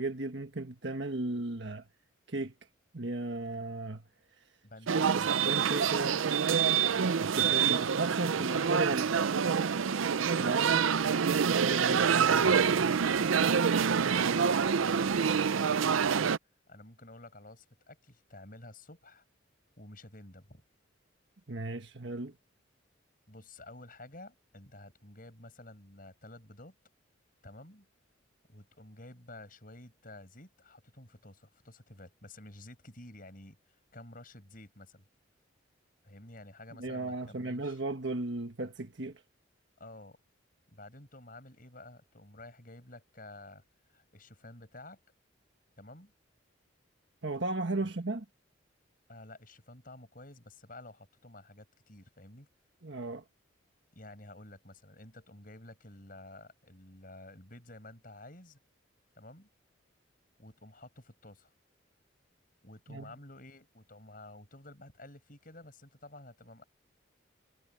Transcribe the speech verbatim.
الحاجات دي ممكن تعمل كيك اللي هي انا ممكن اقول لك على وصفة اكل تعملها الصبح ومش هتندم. ماشي حلو. بص، اول حاجة انت هتقوم جايب مثلا تلات بيضات، تمام، وتقوم جايب شوية زيت حطيتهم في طاسة في طاسة تيفال، بس مش زيت كتير، يعني كام رشة زيت مثلا، فاهمني؟ يعني حاجة مثلا ما ايوه عشان ما يبقاش تكملش. برضه الفاتس كتير. اه. بعدين تقوم عامل ايه بقى، تقوم رايح جايب لك آه، الشوفان بتاعك، تمام. هو طعمه حلو الشوفان؟ آه لا، الشوفان طعمه كويس، بس بقى لو حطيته مع حاجات كتير، فاهمني؟ اه. يعني هقول لك مثلا انت تقوم جايب لك ال ال البيض زي ما انت عايز، تمام، وتقوم حاطه في الطاسة، وتقوم عامله ايه، وتقوم ع- وتفضل بقى تقلب فيه كده، بس انت طبعا هتبقى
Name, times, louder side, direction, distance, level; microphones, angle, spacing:
voice 1, 0.0-1.8 2.3-2.5 2.9-4.0 4.9-6.2 7.2-9.2 10.4-10.7 11.6-12.8 21.5-22.3 36.8-39.2 47.2-48.2 52.8-53.2 62.9-63.1, right 2 dB, 60° right, 1.5 m, -35 dB
voice 2, 4.6-5.8 7.4-8.0 8.3-9.7 13.9-16.3 16.7-19.2 19.8-20.6 23.3-26.7 27.4-27.9 28.5-35.0 36.0-37.8 39.8-40.2 40.7-43.6 43.9-45.0 45.8-46.1 47.8-47.9 49.1-52.5 53.9-58.6 59.1-59.5 60.4-61.5 62.6-66.6, left 2 dB, 45° left, 6.3 m, -51 dB
sound 1, 4.9-16.4, right 7 dB, 80° right, 0.5 m, -26 dB
head